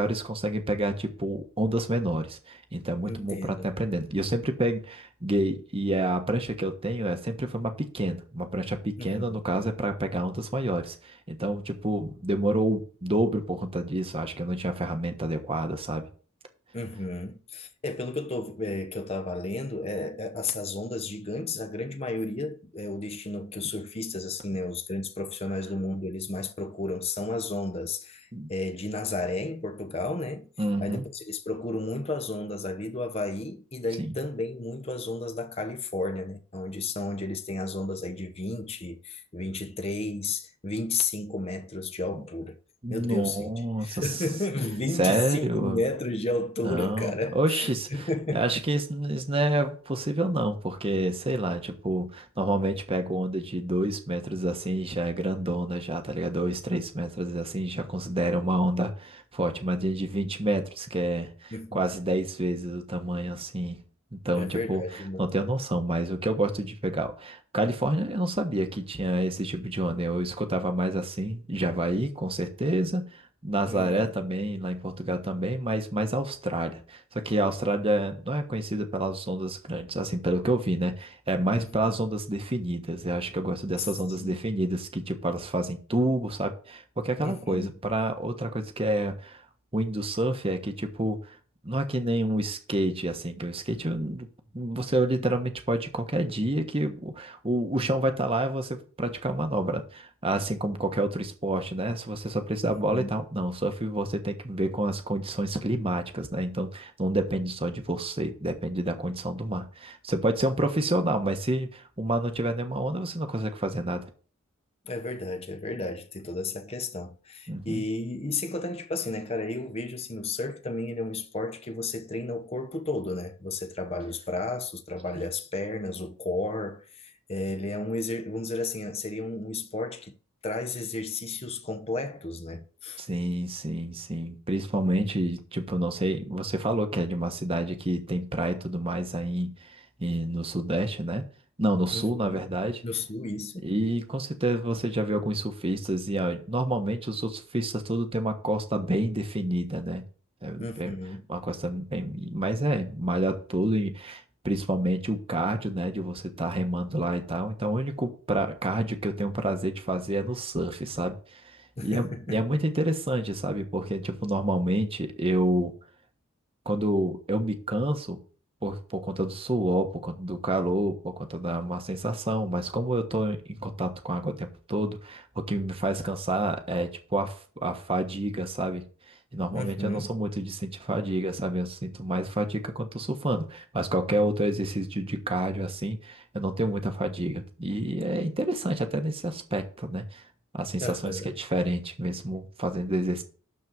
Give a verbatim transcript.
maiores conseguem pegar, tipo, ondas menores. Então é muito bom para estar Entendo. aprendendo. E eu sempre peguei, e é a prancha que eu tenho é sempre foi uma pequena. Uma prancha pequena, Uhum. no caso, é para pegar ondas maiores. Então, tipo, demorou o dobro por conta disso. Acho que eu não tinha a ferramenta adequada, sabe? Uhum. É, pelo que eu tô, é, que eu tava lendo, é, é, essas ondas gigantes, a grande maioria, é o destino que os surfistas, assim, né, os grandes profissionais do mundo, eles mais procuram são as ondas, é, de Nazaré, em Portugal, né? Aí Uhum. depois eles procuram muito as ondas ali do Havaí e daí Sim. também muito as ondas da Califórnia, né? Onde são, onde eles têm as ondas aí de vinte, vinte e três, vinte e cinco metros de altura. Meu Deus, gente. Nossa, s- vinte e cinco sério? metros de altura, Não. cara. Oxi, isso- eu acho que isso, isso não é possível não, porque, sei lá, tipo, normalmente pego onda de dois metros assim, já é grandona já, tá ligado? Dois, três metros assim, já considera uma onda forte, mas de vinte metros, que é quase dez vezes o tamanho assim. Então, É tipo, verdade, não mano. tenho noção, mas o que eu gosto de pegar. Califórnia, eu não sabia que tinha esse tipo de onda, eu escutava mais assim, Javaí, com certeza. Nazaré Uhum. também, lá em Portugal também, mas mais Austrália. Só que a Austrália não é conhecida pelas ondas grandes, assim, pelo que eu vi, né? É mais pelas ondas definidas. Eu acho que eu gosto dessas ondas Sim. definidas que, tipo, elas fazem tubo, sabe? Porque é aquela coisa. Uhum. Para outra coisa que é ruim do surf é que, tipo, não é que nem um skate, assim, que o skate você literalmente pode ir qualquer dia que o, o, o chão vai estar lá e você praticar manobra. Assim como qualquer outro esporte, né? Se você só precisa da bola e Uhum. tal. Não, surf você tem que ver com as condições climáticas, né? Então não depende só de você, depende da condição do mar. Você pode ser um profissional, mas se o mar não tiver nenhuma onda, você não consegue fazer nada. É verdade, é verdade, tem toda essa questão. Uhum. E, e sem contar que, tipo assim, né, cara, eu vejo assim, o surf também ele é um esporte que você treina o corpo todo, né? Você trabalha os braços, trabalha as pernas, o core. É, ele é um, exer... vamos dizer assim, seria um, um esporte que traz exercícios completos, né? Sim, sim, sim. Principalmente, tipo, não sei, você falou que é de uma cidade que tem praia e tudo mais aí em- no Sudeste, né? Não, no Sul, na Uhum. verdade. No sul, isso. E com certeza você já viu alguns surfistas, e ah, normalmente os surfistas todos têm uma costa bem definida, né? É bem- Uhum. uma costa bem. Mas é, malha tudo e principalmente o cardio, né? De você estar remando lá e tal. Então, o único pra... cardio que eu tenho prazer de fazer é no surf, sabe? E é, e é muito interessante, sabe? Porque, tipo, normalmente eu quando eu me canso por, por conta do suor, por conta do calor, por conta da má sensação, mas como eu estou em contato com a água o tempo todo, o que me faz cansar é tipo a, a fadiga, sabe? E normalmente eu não sou Uhum. muito de sentir fadiga, sabe? Eu sinto mais fadiga quando estou surfando, mas qualquer outro exercício de cardio assim, eu não tenho muita fadiga. E é interessante até nesse aspecto, né? As sensações que é Aham. diferente mesmo fazendo exercício.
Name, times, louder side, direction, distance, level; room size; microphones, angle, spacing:
voice 1, 0.0-16.1 28.3-28.5 30.6-31.1 34.0-34.2 42.1-42.2 42.8-44.2 45.0-45.8 46.6-63.8 64.1-89.4 89.7-91.4 91.6-94.3 94.5-114.0 117.5-117.8 125.1-125.3 133.0-141.2 141.6-142.8 143.6-150.0 150.4-150.9 151.3-165.7 166.6-168.2 168.6-190.2 190.5-193.2, right 1 dB, 25° right, 1.2 m, -29 dB
voice 2, 3.0-3.7 9.0-9.4 16.7-30.5 30.8-42.6 42.9-43.5 43.8-48.4 61.5-61.8 64.3-65.2 73.7-74.1 81.6-82.0 83.7-83.9 84.2-84.4 87.2-87.7 102.6-103.1 114.8-130.1 130.4-133.0 141.9-142.5 142.8-143.6 150.6-151.2 161.8-162.4 179.5-180.2 190.8-191.3, left 2 dB, 30° left, 0.9 m, -33 dB
12.5 x 4.2 x 7.3 m
head